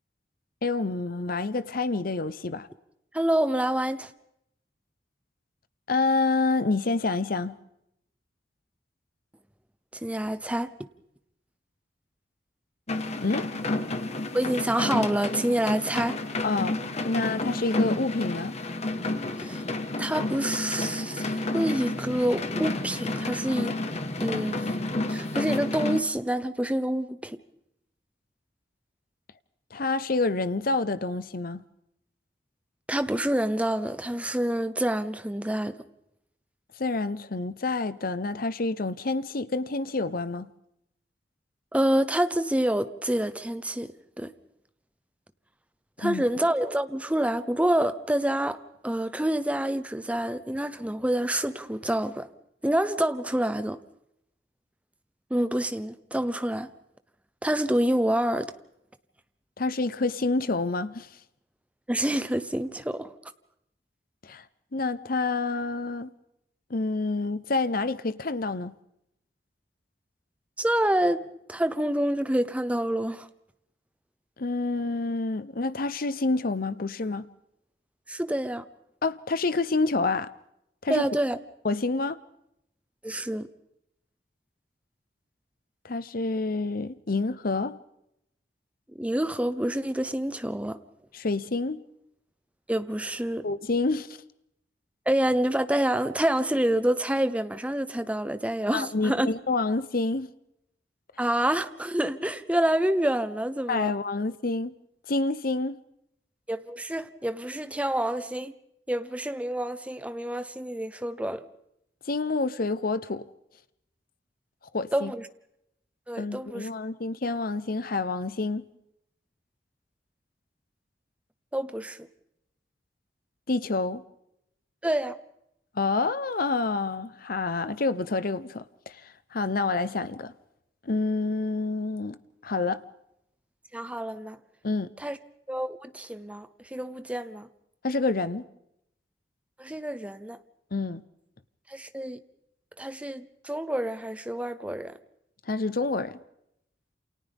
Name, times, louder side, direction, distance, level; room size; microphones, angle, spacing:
voice 1, 0.6-2.7 5.9-7.6 13.2-13.5 16.4-16.7 17.0-18.6 29.7-31.6 36.8-40.5 46.0-46.2 59.6-61.1 64.2-64.4 64.7-66.1 66.7-68.7 74.4-77.3 79.0-80.3 80.8-81.1 81.6-82.2 85.8-87.8 91.1-91.8 93.4-94.2 98.7-100.3 103.7-104.7 105.1-105.8 112.1-113.2 114.7-115.1 116.2-118.7 123.5-124.0 125.8-130.3 130.9-132.2 132.4-132.8 134.6-134.9 137.8-138.4 140.7-141.0 145.5-146.2, left 3 dB, 55° left, 0.9 m, -28 dB
voice 2, 3.1-4.1 9.9-10.7 14.3-16.2 19.4-19.6 20.0-23.8 24.2-24.7 25.1-27.4 32.9-35.8 41.7-44.3 46.0-52.3 52.6-53.8 55.3-56.7 57.4-58.5 61.9-63.1 70.6-73.3 78.1-78.6 80.9-81.4 83.0-83.5 88.9-90.8 92.7-93.5 95.1-99.3 101.2-103.9 106.5-108.5 108.9-111.5 114.9-115.3 116.1-116.7 121.5-122.1 124.8-125.2 133.7-134.4 135.0-135.2 135.5-137.5 139.6-140.4 141.7-142.2 142.8-145.0, right 1 dB, 10° right, 0.9 m, -27 dB
sound 1, 12.9-26.0, left 2 dB, 40° left, 1.4 m, -30 dB
28.5 x 28.0 x 3.6 m
head